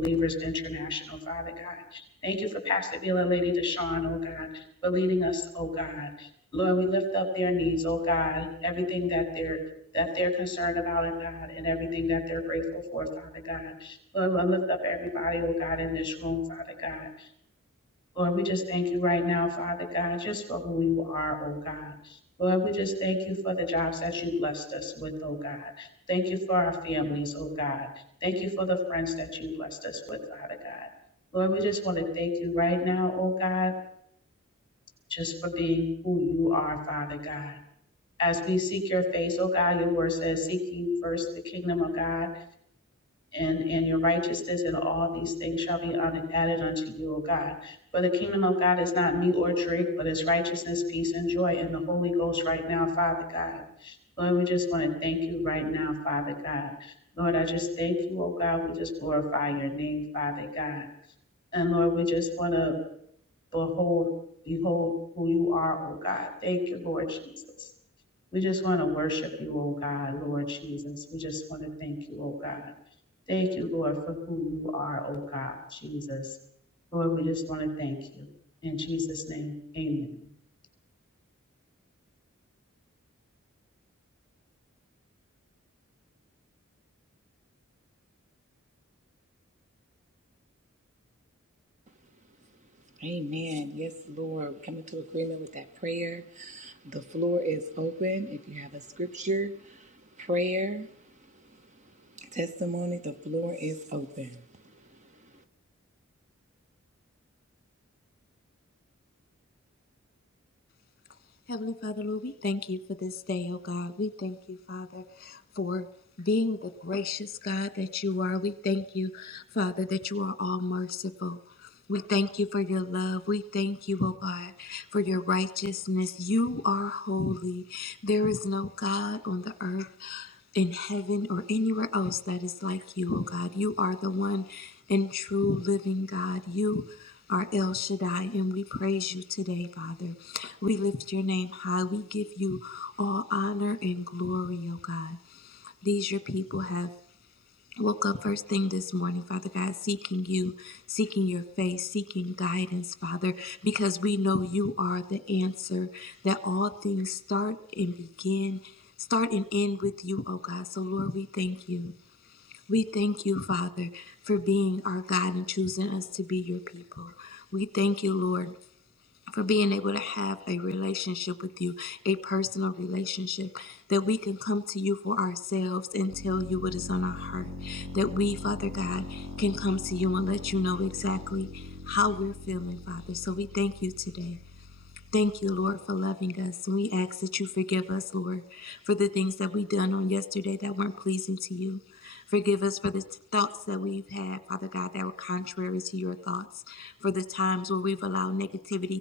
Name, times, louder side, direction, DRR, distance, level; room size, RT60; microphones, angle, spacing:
voice 1, 0.0-9.6 9.9-17.3 18.2-27.9 28.2-30.9 31.3-33.7 35.1-37.6 38.2-42.3 43.3-60.9 61.5-62.8 63.5-64.1 64.5-67.4 68.3-72.7 73.3-76.3 76.9-78.3 78.6-80.1, left 1 dB, 25° left, 6 dB, 5.4 m, -29 dB
voice 2, 93.0-105.4, equal, 35° right, 10 dB, 1.4 m, -33 dB
voice 3, 111.5-115.9 116.2-146.9 147.7-161.9 162.7-168.5 169.3-184.4 185.1-193.0 193.3-199.0, left 3 dB, 45° left, 13 dB, 1.6 m, -30 dB
sound 1, 176.1-185.7, left 2 dB, 75° right, 6.1 m, -41 dB
24.0 x 18.0 x 6.0 m, 0.67 s
head